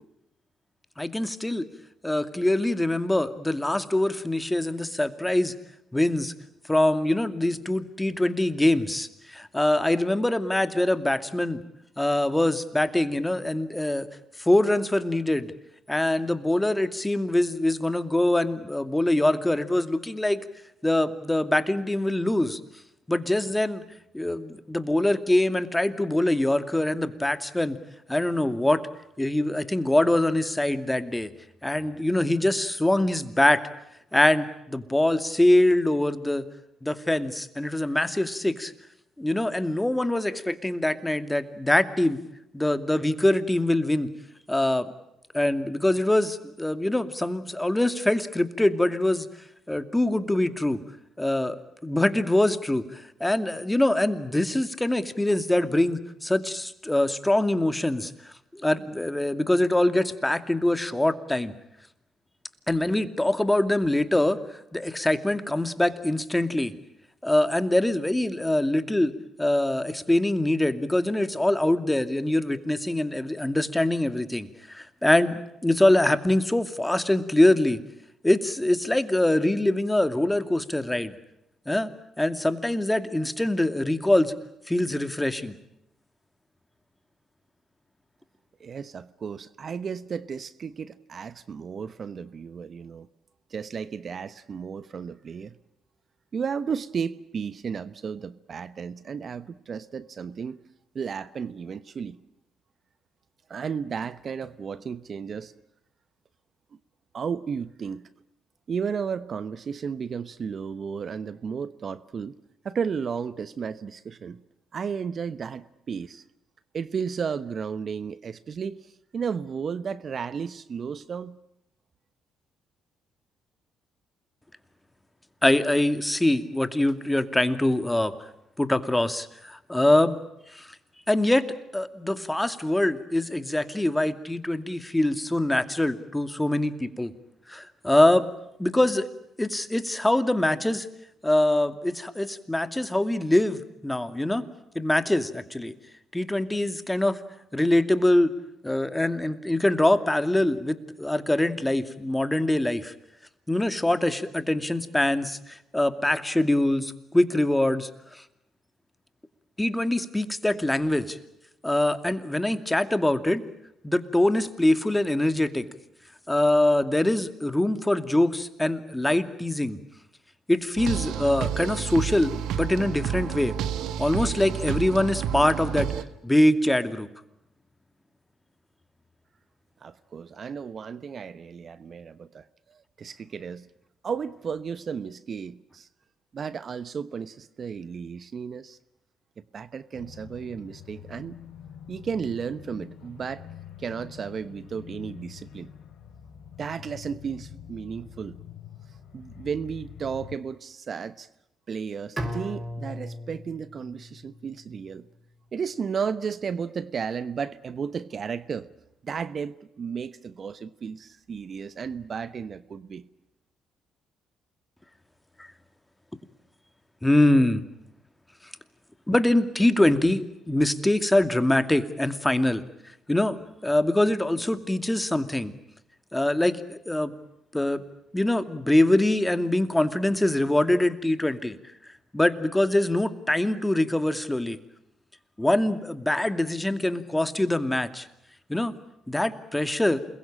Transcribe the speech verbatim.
I can still uh, clearly remember the last over finishes and the surprise wins from you know these two T twenty games. Uh, I remember a match where a batsman uh, was batting, you know, and uh, four runs were needed, and the bowler it seemed was was gonna go and uh, bowl a Yorker. It was looking like the the batting team will lose, but just then uh, the bowler came and tried to bowl a Yorker, and the batsman, I don't know what, he, I think God was on his side that day, and you know he just swung his bat, and the ball sailed over the the fence, and it was a massive six. You know, and no one was expecting that night that that team, the the weaker team, will win. Uh, and because it was, uh, you know, some almost felt scripted, but it was uh, too good to be true. Uh, but it was true, and uh, you know, and this is kind of experience that brings such uh, strong emotions, uh, because it all gets packed into a short time. And when we talk about them later, the excitement comes back instantly, uh, and there is very uh, little uh, explaining needed, because you know it's all out there and you're witnessing and every, understanding everything, and it's all happening so fast and clearly. It's it's like uh, reliving a roller coaster ride, huh? And sometimes that instant recalls feels refreshing. Yes, of course. I guess the test cricket asks more from the viewer, you know, just like it asks more from the player. You have to stay patient, observe the patterns, and have to trust that something will happen eventually. And that kind of watching changes how you think. Even our conversation becomes slower and the more thoughtful after a long test match discussion. I enjoy that pace. It feels uh, grounding, especially in a world that rarely slows down. I, I see what you you're trying to uh, put across, uh, and yet uh, the fast world is exactly why T Twenty feels so natural to so many people, uh, because it's it's how the matches uh, it's it's matches how we live now. You know, it matches actually. T Twenty is kind of relatable, uh, and and you can draw a parallel with our current life, modern day life. You know, short ash- attention spans, uh, packed schedules, quick rewards. T twenty speaks that language. Uh, and when I chat about it, the tone is playful and energetic. Uh, there is room for jokes and light teasing. It feels uh, kind of social, but in a different way. Almost like everyone is part of that big chat group. Of course. And the one thing I really admire about the Test cricket is how it forgives the mistakes but also punishes the laziness. A batter can survive a mistake and he can learn from it but cannot survive without any discipline. That lesson feels meaningful. When we talk about such players, the, the respect in the conversation feels real. It is not just about the talent but about the character. That depth makes the gossip feel serious and but in a good way. Hmm. But in T twenty, mistakes are dramatic and final, you know, uh, because it also teaches something. Uh, like, uh, uh, you know, bravery and being confidence is rewarded in T twenty, but because there's no time to recover slowly. One bad decision can cost you the match. You know, that pressure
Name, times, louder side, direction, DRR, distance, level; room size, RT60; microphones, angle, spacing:
voice 1, 1.0-1.6 2.0-5.5 5.9-6.3 6.7-11.6 12.0-14.1 14.4-15.5 15.9-20.4 20.8-22.6 23.1-23.8 24.1-27.8 28.1-28.8 29.2-31.3 31.6-33.6 34.1-36.5 36.8-38.7 39.2-42.2 42.5-44.1 44.5-44.9 45.3-49.3 49.7-50.8 51.2-58.1 58.5-61.5 62.7-64.4 64.7-66.7 67.2-69.1 69.4-77.8 78.2-81.1 81.7-81.9 82.2-84.3 84.7-85.5 125.4-128.1 128.6-130.2 130.5-130.7 131.1-131.5 131.7-137.1 137.5-138.3 138.6-139.1 139.4-140.9 141.2-144.4 144.7-145.7 146.1-147.2 147.5-148.3 148.6-152.9 153.5-158.2 159.6-161.2 161.6-163.4 163.8-165.7 166.3-169.8 170.5-173.5 174.0-175.9 176.2-177.1 217.0-217.6 219.1-222.6 223.1-223.4 223.6-225.5 226.1-227.1 227.5-227.8 228.1-231.6 232.1-234.6 235.4-238.1 238.5-238.7 239.1-240.0, left 1 dB, 10° left, 10 dB, 2.5 m, -24 dB
voice 2, 88.6-93.1 93.5-95.6 96.3-100.6 100.9-102.2 103.5-105.5 107.1-108.1 108.7-112.3 112.6-114.4 114.7-116.2 116.7-121.4 179.8-183.7 184.0-185.9 186.3-188.8 189.5-191.4 191.9-193.4 193.8-195.7 196.6-198.4 199.1-201.3 201.7-205.1 205.5-208.7 209.0-213.1, right 6 dB, 50° right, 15 dB, 1.0 m, -33 dB
sound 1, 170.8-176.0, right 9 dB, 70° right, 1.6 m, -30 dB
sound 2, 189.9-200.4, left 9 dB, 65° left, 5.0 m, -45 dB
Bowed string instrument, 202.2-205.2, equal, 25° right, 6.8 m, -37 dB
28.0 x 22.0 x 8.8 m, 0.82 s
hypercardioid pair, 50°, 0 cm